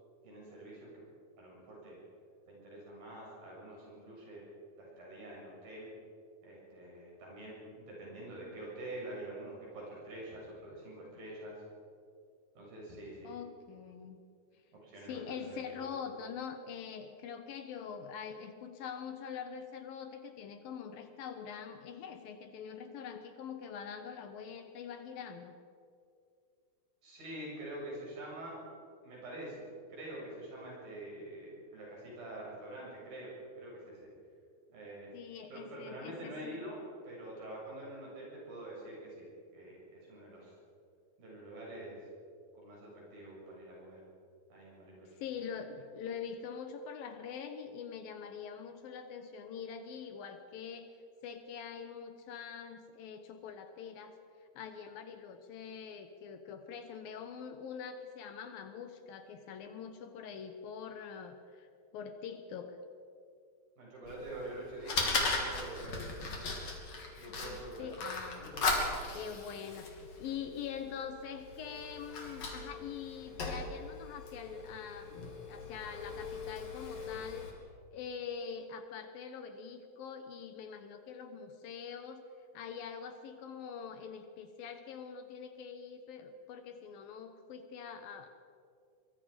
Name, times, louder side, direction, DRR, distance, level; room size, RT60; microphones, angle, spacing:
voice 1, 0.2-1.0 1.4-2.0 2.5-4.4 4.8-5.9 6.4-11.6 12.6-13.3 14.8-15.9 27.0-28.6 29.0-34.1 34.7-35.1 35.5-40.6 41.2-42.1 42.5-44.0 44.5-45.1 63.8-66.1 67.2-67.9 68.5-69.0, right 1 dB, 70° right, -4 dB, 9.0 m, -46 dB
voice 2, 13.2-14.2 15.0-25.6 35.1-36.6 45.2-50.9 51.2-54.2 54.6-61.7 61.9-62.8 67.3-68.6 69.1-77.5 77.9-82.2 82.5-88.3, left 7 dB, 75° left, 7 dB, 2.8 m, -44 dB
Fire, 64.1-77.5, left 3 dB, 45° left, 3.7 m, -38 dB
24.0 x 22.5 x 5.2 m, 2.3 s
omnidirectional pair, 4.4 m